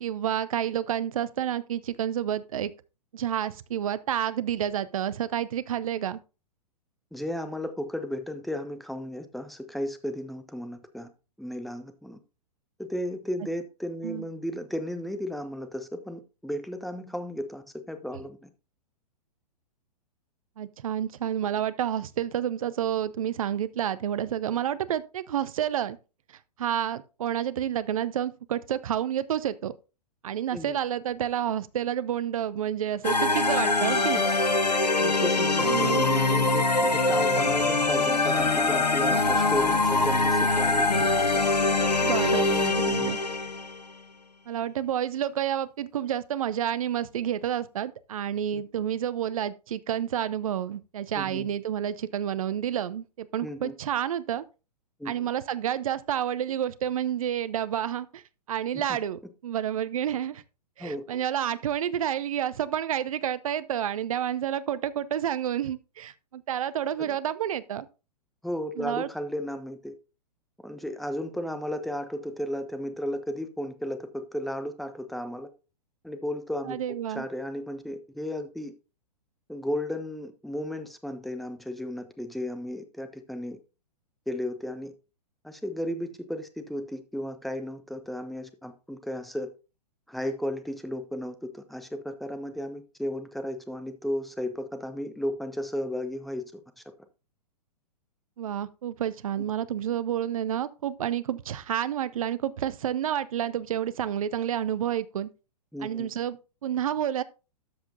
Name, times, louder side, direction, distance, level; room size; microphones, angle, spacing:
voice 1, 0.0-2.7 3.1-6.2 14.0-14.2 20.6-26.0 26.6-29.7 30.2-34.2 35.6-36.1 42.0-43.2 44.5-54.4 55.1-58.2 58.5-60.4 60.8-67.9 68.8-69.1 76.6-77.3 98.4-105.3 105.8-107.2, right 10 dB, 55° right, 0.6 m, -29 dB
voice 2, 7.1-11.1 11.4-12.2 12.8-18.5 30.5-30.8 35.0-41.2 42.9-43.1 48.5-48.6 51.1-51.5 53.4-53.8 55.0-55.3 58.7-59.0 60.8-61.2 67.0-67.1 68.4-69.9 70.6-75.5 76.0-76.8 77.1-78.7 79.5-83.6 84.3-84.9 85.4-89.5 90.1-96.4 105.7-106.1, equal, ahead, 0.7 m, -34 dB
sound 1, 33.0-43.8, left 3 dB, 80° left, 1.1 m, -23 dB
12.5 x 5.8 x 2.6 m
figure-of-eight pair, 110°, 21 cm